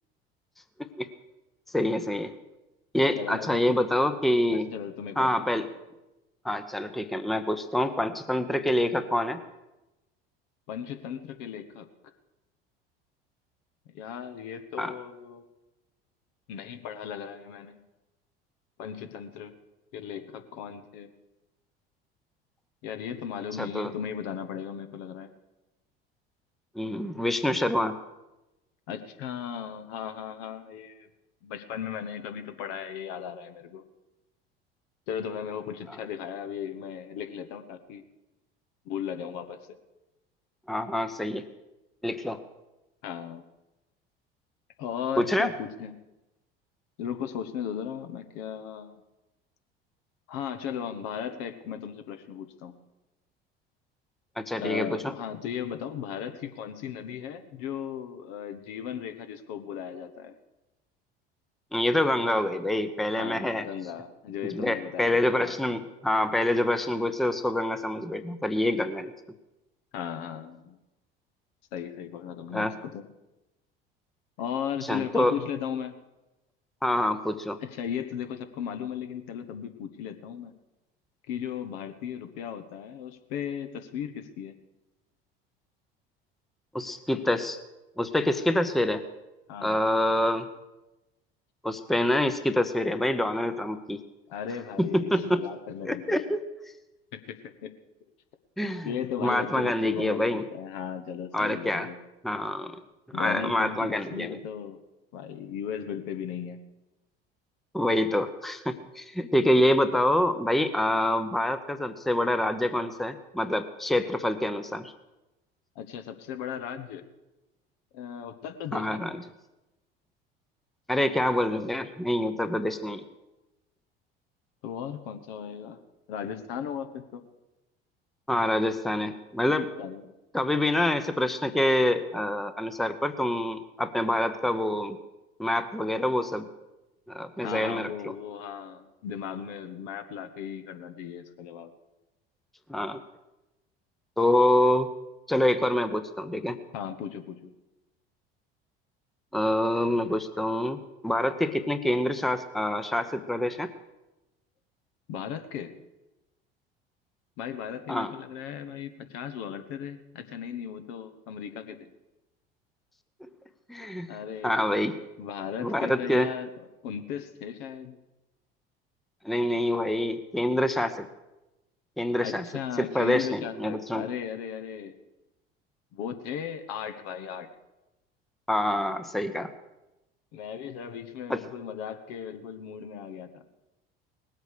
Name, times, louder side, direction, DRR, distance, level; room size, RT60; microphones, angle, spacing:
voice 1, 0.8-1.1 1.7-2.3 2.9-4.7 5.2-5.6 6.4-9.4 14.8-14.9 23.6-23.9 26.7-28.0 40.7-41.4 42.0-42.4 45.2-45.5 54.4-55.1 61.7-63.7 64.5-69.1 72.5-72.7 74.8-75.4 76.8-77.6 86.7-87.6 88.0-89.0 89.6-90.5 91.6-94.0 94.8-95.5 95.8-96.4 98.6-98.9 99.2-100.4 101.3-101.9 102.2-102.8 103.1-104.4 107.7-114.9 118.7-119.2 120.9-123.0 128.3-129.7 130.3-135.0 135.4-136.4 137.1-137.9 142.7-143.0 144.2-144.9 145.3-146.6 149.3-153.7 157.9-158.1 163.2-163.3 163.7-164.1 164.4-165.0 165.6-166.3 169.2-171.1 172.0-172.5 172.8-174.0 178.5-179.5 181.3-181.4, left 1 dB, ahead, 10 dB, 0.9 m, -26 dB
voice 2, 3.2-3.8 4.5-5.6 10.7-11.9 13.9-15.5 16.5-17.8 18.8-19.5 19.9-21.1 22.8-25.3 28.9-31.1 31.4-33.8 35.1-38.0 38.8-39.8 43.0-43.4 44.8-45.9 47.0-48.9 50.3-52.8 54.5-60.3 63.2-65.6 69.9-70.8 71.7-73.0 74.4-76.0 77.6-80.5 81.3-84.5 89.5-89.8 94.3-96.2 97.1-97.7 98.8-102.0 103.1-104.8 105.1-106.6 115.7-117.0 117.9-119.1 124.6-125.8 126.1-127.2 129.8-130.1 137.4-141.7 146.7-147.5 155.1-155.7 157.4-161.9 164.1-164.7 165.2-166.5 166.8-168.0 172.2-174.9 175.9-177.5 180.3-183.4, left 8 dB, 60° left, 8 dB, 1.3 m, -36 dB
19.0 x 8.2 x 6.7 m, 0.99 s
figure-of-eight pair, 70°, 30 cm